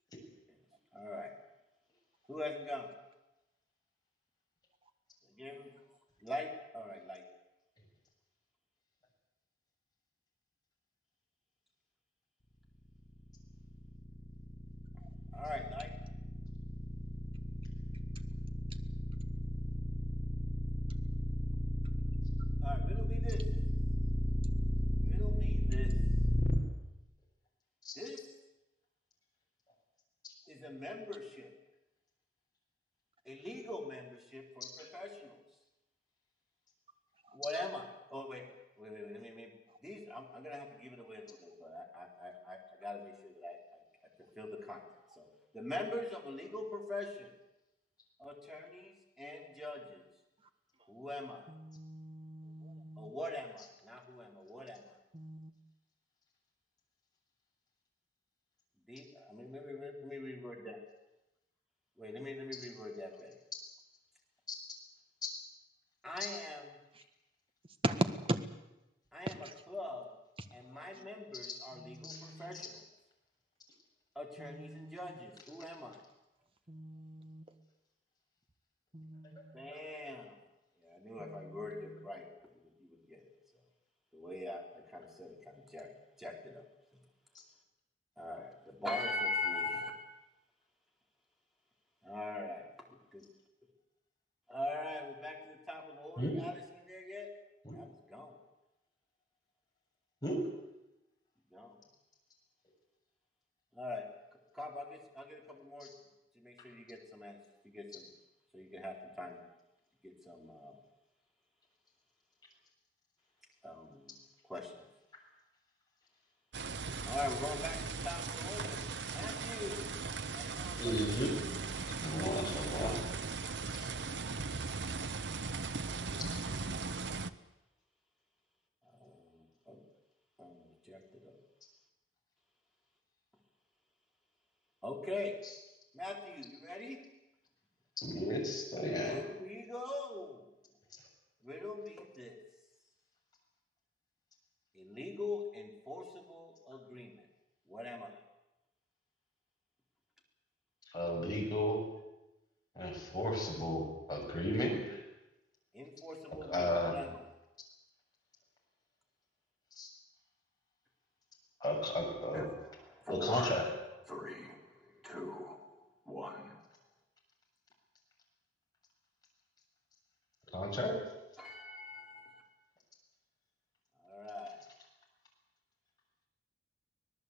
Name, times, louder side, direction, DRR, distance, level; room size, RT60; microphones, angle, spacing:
voice 1, 0.9-1.3 2.3-2.9 5.4-5.7 6.2-7.2 15.3-15.9 22.6-23.4 25.0-25.9 27.9-28.2 30.5-31.5 33.2-35.4 37.3-38.4 38.8-39.5 39.8-43.8 44.4-44.8 45.1-45.3 45.5-47.3 48.2-50.0 50.9-51.5 53.0-54.9 58.9-60.8 62.0-63.3 66.0-66.8 69.1-70.1 70.5-72.8 74.1-76.0 79.5-80.4 80.8-83.2 84.1-85.9 86.2-86.6 88.2-89.9 92.0-93.2 94.5-97.3 97.7-98.3 101.5-101.8 103.7-104.0 104.3-105.9 106.3-107.4 107.6-108.1 108.5-109.4 110.0-110.7 113.6-114.1 114.4-114.9 117.1-119.9 120.3-121.1 122.6-123.1 125.5-126.9 128.8-129.8 130.4-131.4 134.8-135.3 135.9-137.0 138.9-140.5 141.4-142.4 144.7-147.1 147.7-148.2 155.7-157.2 162.3-163.5 164.1-166.7 171.4-172.4 174.0-174.6, left 2 dB, ahead, 0 dB, 4.3 m, -43 dB
sound 1, 13.3-26.6, equal, 45° left, 2.8 m, -33 dB
voice 2, 51.6-53.1 55.1-55.5 67.8-68.0 68.3-68.4 69.4-69.5 71.9-72.6 74.4-75.0 76.7-77.4 78.9-79.7 81.2-81.6, right 1 dB, 30° right, 9 dB, 1.7 m, -41 dB
Sablon Fountain, 116.5-127.3, right 4 dB, 85° right, 1.0 m, -39 dB
voice 3, 120.8-121.3 122.0-123.0 138.0-139.2 150.9-151.9 152.8-155.0 156.4-156.9 159.8-159.9 161.6-162.4 163.1-163.7 170.5-171.0, left 1 dB, 25° left, -1 dB, 7.2 m, -35 dB
25.5 x 18.5 x 8.4 m, 0.92 s
head